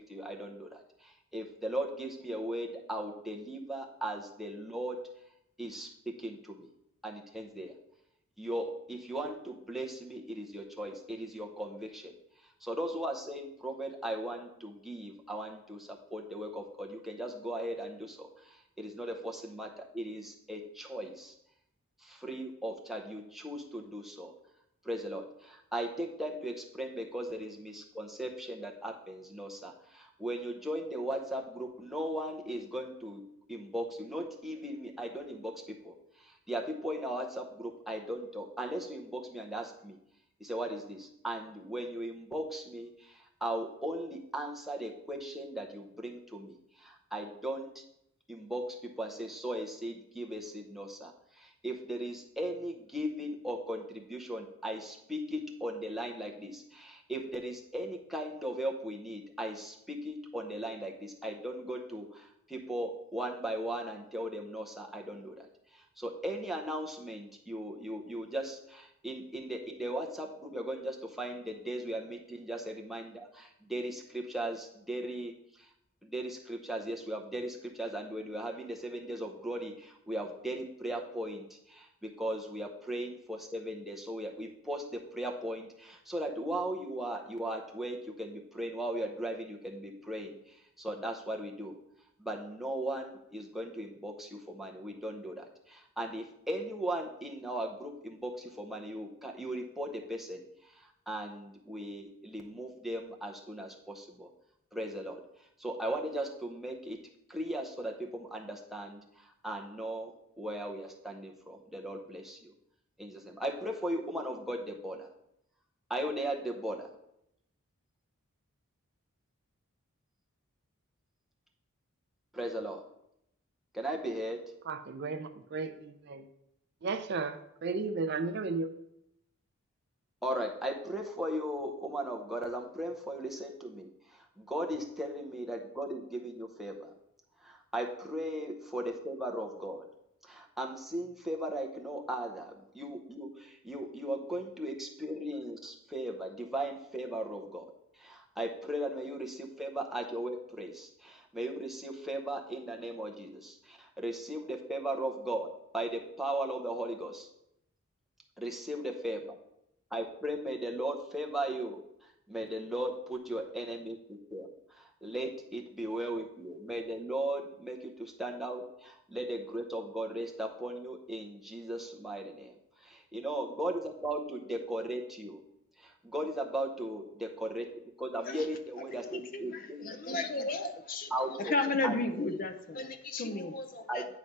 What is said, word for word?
to you. I don't do that. If the Lord gives me a word, I'll deliver as the Lord is speaking to me. And it ends there. Your, if you want to bless me, it is your choice. It is your conviction. So those who are saying, Prophet, I want to give, I want to support the work of God, you can just go ahead and do so. It is not a forcing matter. It is a choice, free of charge. You choose to do so. Praise the Lord. I take time to explain because there is misconception that happens. No, sir. When you join the WhatsApp group, no one is going to inbox you. Not even me. I don't inbox people. There are people in our WhatsApp group, I don't talk. Unless you inbox me and ask me. You say, what is this? And when you inbox me, I'll only answer the question that you bring to me. I don't inbox people and say, sow a seed, give a seed. No, sir. If there is any giving or contribution, I speak it on the line like this. If there is any kind of help we need, I speak it on the line like this. I don't go to people one by one and tell them, no, sir, I don't do that. So any announcement, you you you just in, in the in the WhatsApp group, you're going just to find the days we are meeting, just a reminder, daily scriptures, daily daily scriptures. Yes, we have daily scriptures, and when we are having the seven days of glory, we have daily prayer point because we are praying for seven days. So we are, we post the prayer point so that while you are you are at work, you can be praying. While you are driving, you can be praying. So that's what we do. But no one is going to inbox you for money. We don't do that. And if anyone in our group inbox you for money, you you report the person, and we remove them as soon as possible. Praise the Lord. So I wanted just to make it clear so that people understand and know where we are standing from. The Lord bless you. In Jesus' name. I pray for you, woman of God, Deborah. Are you there, Deborah? Praise the Lord. Can I be heard? Prophet, great, great evening. Yes, sir. Great evening. I'm hearing you. All right. I pray for you, woman of God. As I'm praying for you, listen to me. God is telling me that God is giving you favor. I pray for the favor of God. I'm seeing favor like no other. You, you, you, you are going to experience favor, divine favor of God. I pray that may you receive favor at your workplace. May you receive favor in the name of Jesus. Receive the favor of God by the power of the Holy Ghost. Receive the favor. I pray, may the Lord favor you. May the Lord put your enemies to shame. Let it be well with you. May the Lord make you to stand out. Let the grace of God rest upon you in Jesus' mighty name. You know, God is about to decorate you. God is about to decorate you because I'm hearing the way that it's I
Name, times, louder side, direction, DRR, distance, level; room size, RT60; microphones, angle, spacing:
voice 1, 0.1-5.0 5.6-6.7 7.0-7.7 8.4-12.1 12.6-21.3 22.0-24.3 24.8-33.2 33.5-40.0 40.4-47.8 48.3-75.7 76.0-91.8 92.2-104.3 104.7-105.2 105.6-107.0 107.3-112.5 113.0-115.1 115.9-116.9 122.3-122.8 123.7-124.4 130.2-136.9 137.4-139.9 140.2-147.7 148.0-157.3 158.4-159.4 159.9-172.6 173.2-175.4 175.8-177.7 178.0-180.2 181.1-181.5 181.8-182.2 183.9-184.0, right 1 dB, ahead, 0 dB, 0.7 m, -38 dB
voice 2, 124.7-126.3 126.8-128.7, right 4 dB, 50° right, 10 dB, 0.4 m, -34 dB
voice 3, 179.0-181.1 181.4-184.1, left 2 dB, 40° left, 8 dB, 0.5 m, -34 dB
9.4 x 3.2 x 5.4 m, 0.78 s
head